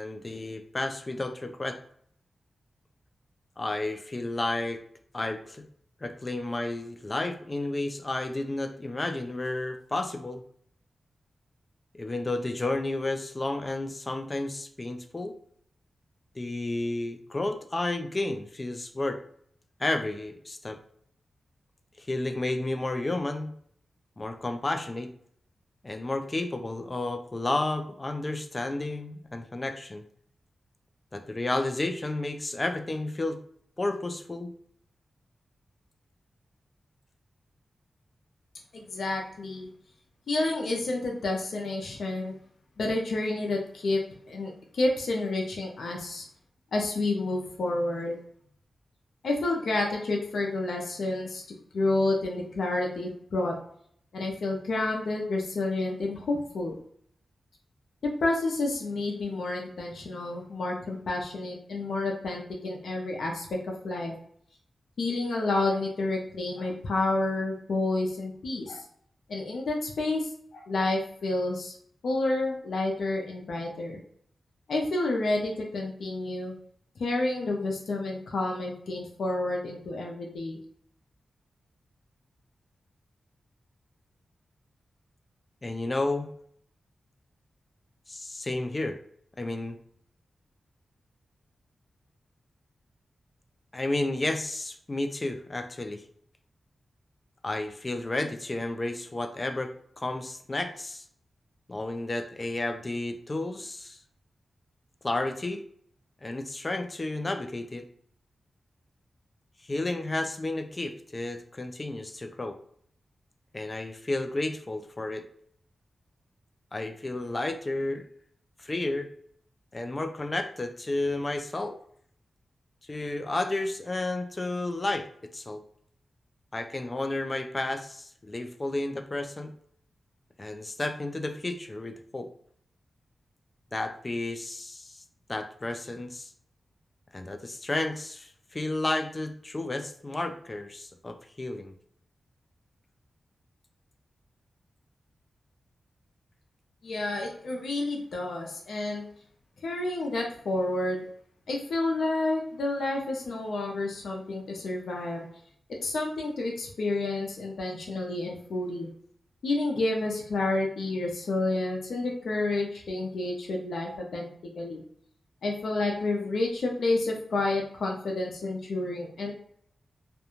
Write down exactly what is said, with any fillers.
and the pass without regret. I feel like I've reclaimed my life in ways I did not imagine were possible. Even though the journey was long and sometimes painful, the growth I gained feels worth every step. Healing made me more human, more compassionate, and more capable of love, understanding, and connection. That realization makes everything feel purposeful. Exactly. Healing isn't a destination, but a journey that keep and keeps enriching us as we move forward. I feel gratitude for the lessons, the growth, and the clarity it brought, and I feel grounded, resilient, and hopeful. The process has made me more intentional, more compassionate, and more authentic in every aspect of life. Healing allowed me to reclaim my power, voice, and peace. And in that space, life feels fuller, lighter, and brighter. I feel ready to continue carrying the wisdom and calm I've gained forward into every day. And you know, same here. I mean, I mean, yes, me too, actually. I feel ready to embrace whatever comes next, knowing that I have the tools, clarity, and strength to navigate it. Healing has been a gift that continues to grow, and I feel grateful for it. I feel lighter, freer, and more connected to myself, to others, and to life itself. I can honor my past, live fully in the present, and step into the future with hope. That peace, that presence, and that strength feel like the truest markers of healing. Yeah, it really does. And carrying that forward, I feel like the life is no longer something to survive. It's something to experience intentionally and fully. Healing gave us clarity, resilience, and the courage to engage with life authentically. I feel like we've reached a place of quiet confidence and enduring and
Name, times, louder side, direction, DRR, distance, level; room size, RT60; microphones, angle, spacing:
voice 1, 0.0-1.8 3.6-4.8 5.1-5.6 6.0-10.4 11.9-15.3 16.4-19.2 19.8-20.8 22.0-23.5 24.2-25.1 25.8-30.0 31.1-33.4 33.8-34.5 85.6-86.3 88.1-89.0 89.4-89.8 93.7-96.0 97.4-101.1 101.7-104.0 105.0-105.6 106.2-107.9 109.6-112.6 113.5-115.2 116.7-118.0 118.6-119.1 119.7-121.7 122.9-125.1 125.3-125.6 126.5-129.5 130.4-132.3 133.7-135.0 135.3-136.3 137.1-141.7, left 2 dB, 30° left, 6 dB, 0.3 m, -32 dB
voice 2, 38.7-39.7 40.3-42.3 42.8-44.0 44.3-46.3 46.7-48.2 49.2-51.4 51.7-53.5 54.1-56.8 58.2-64.1 65.0-68.8 69.3-71.7 72.0-74.0 74.7-76.5 77.0-80.6 146.8-149.1 149.6-151.0 151.5-155.3 155.8-158.9 159.4-164.3 164.6-164.8 165.4-169.3, left 2 dB, 85° left, 0 dB, 0.5 m, -29 dB
2.4 x 2.2 x 2.9 m, 0.63 s
wide cardioid pair, 95°, 0 cm